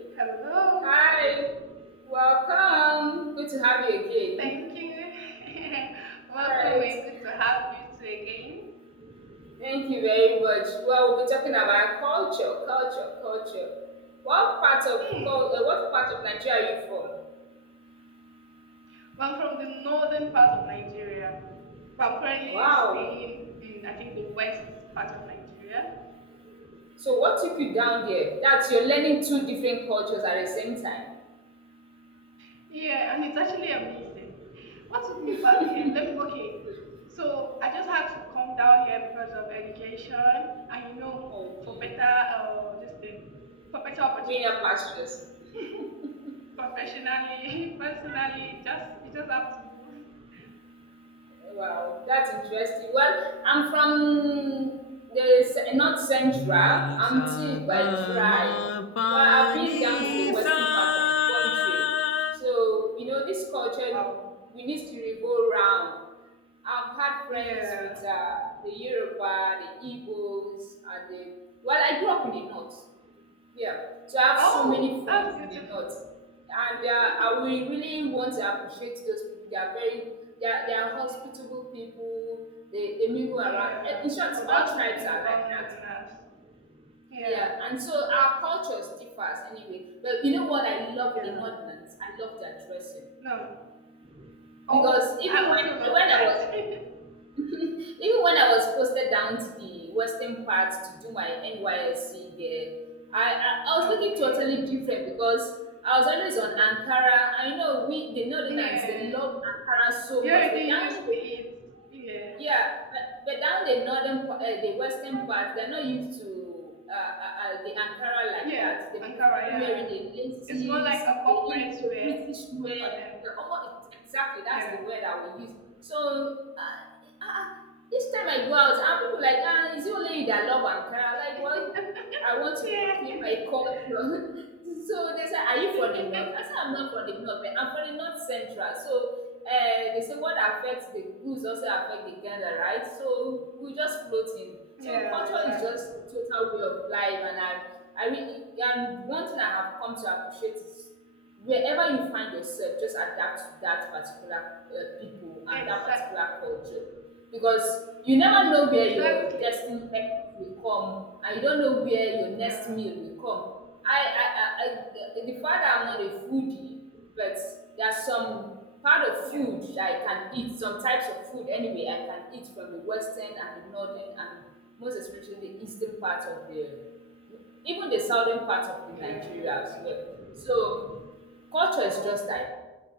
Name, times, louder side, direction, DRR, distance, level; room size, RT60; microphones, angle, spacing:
voice 1, 0.2-1.0 4.4-8.6 15.0-15.4 19.1-21.3 22.0-23.3 23.6-24.5 25.0-25.9 32.4-36.5 37.2-41.2 41.7-43.2 43.7-44.7 45.5-45.8 46.6-50.0 50.3-50.4 60.0-60.5 63.9-64.2 67.3-68.1 72.1-72.2 74.4-74.8 75.1-75.9 77.2-77.3 81.3-81.4 83.4-84.1 84.3-86.1 87.1-87.5 91.2-91.5 93.2-93.5 94.7-95.0 95.3-96.6 103.8-104.4 108.5-109.2 110.2-111.4 111.9-112.4 115.1-115.3 118.4-118.7 119.0-119.9 120.5-122.2 122.8-123.1 124.5-124.8 131.5-132.2 132.6-133.3 133.7-133.8 135.7-136.2 144.8-145.6 155.5-156.0 158.8-159.5 162.4-162.8 165.8-166.0 169.3-169.5 173.9-174.0 178.9-179.8 181.9-182.1, right 4 dB, 80° right, 5 dB, 0.8 m, -29 dB
voice 2, 0.8-1.4 2.1-4.4 6.4-6.8 9.6-13.7 14.2-15.0 15.2-17.0 22.5-23.0 27.1-27.3 27.6-31.0 35.3-35.7 41.3-41.5 44.3-45.0 45.6-45.7 51.5-53.1 53.4-54.7 55.1-58.5 59.1-60.9 61.3-61.8 62.4-64.0 64.6-65.9 66.7-67.5 68.0-68.4 68.8-69.5 69.8-70.5 70.9-71.3 71.6-72.2 72.5-72.6 73.6-73.7 74.1-75.2 75.7-75.8 76.5-78.5 78.8-79.2 79.5-80.0 80.4-81.1 81.5-82.4 82.7-85.6 87.2-88.8 89.2-89.3 89.7-89.8 90.0-91.1 91.4-91.5 92.2-92.8 94.8-96.4 97.6-97.7 98.0-100.7 101.1-101.9 102.4-102.6 103.1-105.4 105.8-110.4 110.7-110.9 112.4-112.7 112.9-113.0 113.3-116.5 116.9-118.7 119.5-120.9 121.3-121.4 122.0-122.1 122.5-122.9 123.2-123.6 124.1-125.2 125.9-126.3 126.6-126.7 127.2-127.4 127.9-131.6 132.2-132.5 133.0-134.2 134.7-139.0 139.5-142.0 142.2-143.4 143.6-144.2 144.9-145.8 146.3-147.6 148.0-148.2 148.6-150.2 151.5-153.3 153.6-153.8 154.3-154.4 154.7-154.8 155.2-155.8 156.1-156.5 157.4-157.6 158.1-160.0 160.6-160.9 161.2-162.9 163.2-163.4 163.8-164.7 165.0-165.1 165.4-166.4 167.2-167.3 167.8-168.4 168.8-171.0 171.3-172.0 172.6-173.5 173.7-173.9 174.2-174.3 174.8-174.9 176.0-176.2 176.5-176.7 177.7-178.6 179.0-179.9 180.5-180.7 181.5-182.4, right 2 dB, 30° right, 2 dB, 0.8 m, -26 dB
Singing, 56.3-62.4, left 6 dB, 90° left, 0.5 m, -27 dB
8.3 x 5.7 x 4.9 m, 1.1 s
head